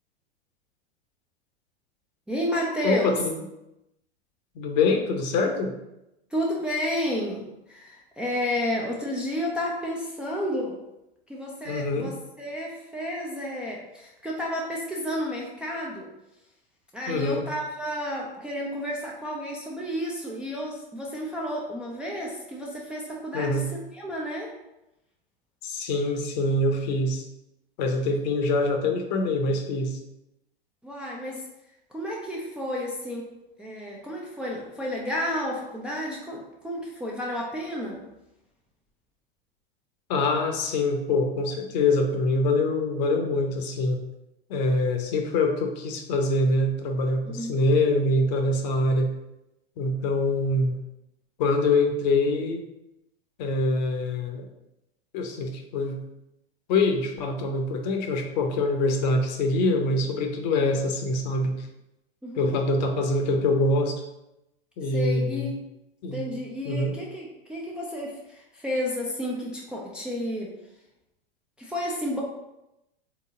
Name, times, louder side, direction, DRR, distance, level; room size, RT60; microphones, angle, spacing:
voice 1, 2.3-3.2 6.3-10.8 11.3-16.1 16.9-23.6 23.9-24.5 30.8-31.4 31.9-33.3 33.6-38.0 47.2-47.6 62.2-62.6 64.9-65.7 66.1-70.6 71.6-72.2, equal, 5° right, -4 dB, 0.4 m, -31 dB
voice 2, 2.8-3.3 4.6-5.7 11.7-12.1 17.1-17.4 23.3-23.7 25.6-27.2 27.8-30.0 40.1-44.0 44.5-49.1 49.8-50.8 51.4-52.6 53.4-54.5 55.1-56.0 56.7-61.7 62.4-64.0 64.8-65.5 66.0-66.3 66.6-66.9, left 2 dB, 45° left, 4 dB, 0.8 m, -24 dB
4.0 x 3.6 x 3.7 m, 0.90 s
figure-of-eight pair, 90°, 31 cm